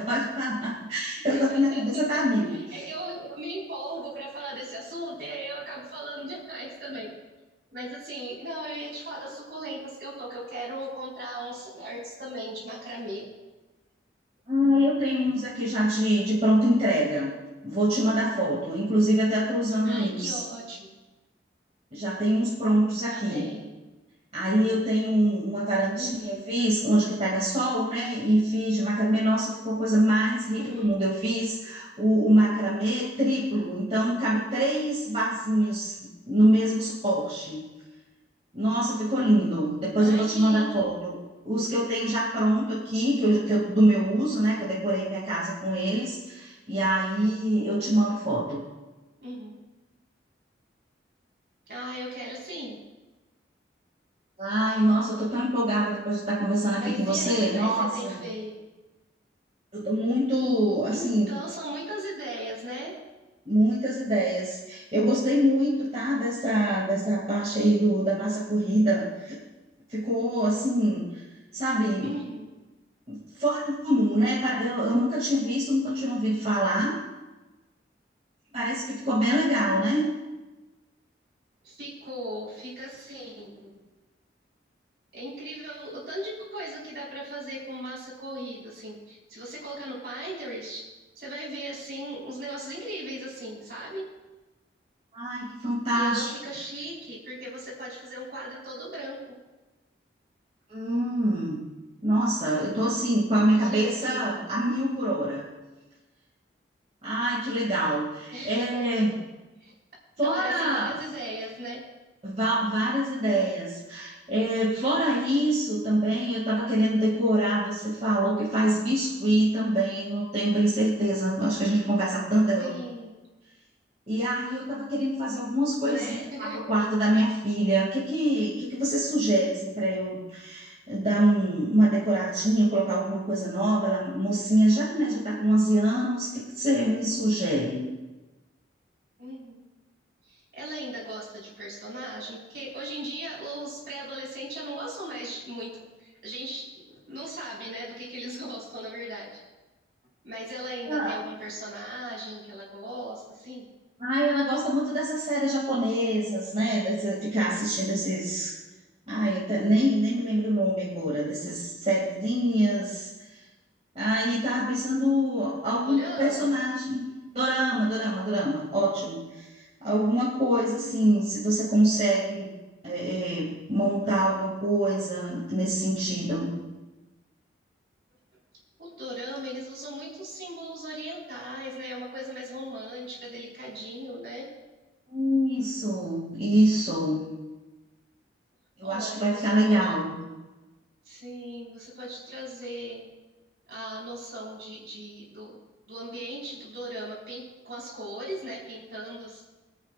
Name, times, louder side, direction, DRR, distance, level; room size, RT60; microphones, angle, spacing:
voice 1, 0.0-2.6 14.5-17.3 17.6-20.4 21.9-23.5 24.3-37.6 38.5-41.1 41.4-48.6 54.4-58.2 59.7-61.3 63.4-69.4 69.9-71.2 71.5-72.1 73.1-77.0 78.5-80.1 95.1-96.3 100.7-101.6 102.0-105.5 107.0-109.1 110.2-111.0 112.2-122.7 124.1-126.0 126.4-137.9 150.9-151.2 154.0-158.5 159.1-163.1 163.9-167.0 167.3-172.5 172.8-176.5 185.1-187.2 188.8-190.1, right 1 dB, 35° right, -7 dB, 2.5 m, -25 dB
voice 2, 1.3-7.2 7.7-13.2 19.8-20.9 23.1-23.7 25.9-26.5 30.5-30.9 40.0-40.9 49.2-49.6 51.7-52.8 56.7-58.5 60.9-63.0 72.0-72.5 81.6-83.8 85.1-90.8 91.1-94.0 95.9-99.3 103.6-104.4 108.3-109.2 109.6-109.7 110.3-111.8 122.6-123.1 125.8-126.6 139.2-139.6 140.3-145.7 146.0-149.4 150.2-153.6 165.8-166.6 170.7-171.3 178.8-184.5 185.6-185.7 188.8-189.9 191.0-193.1 193.7-195.6 195.9-199.5, right 1 dB, 60° right, -5 dB, 4.9 m, -38 dB
27.0 x 9.1 x 2.5 m, 1.1 s
head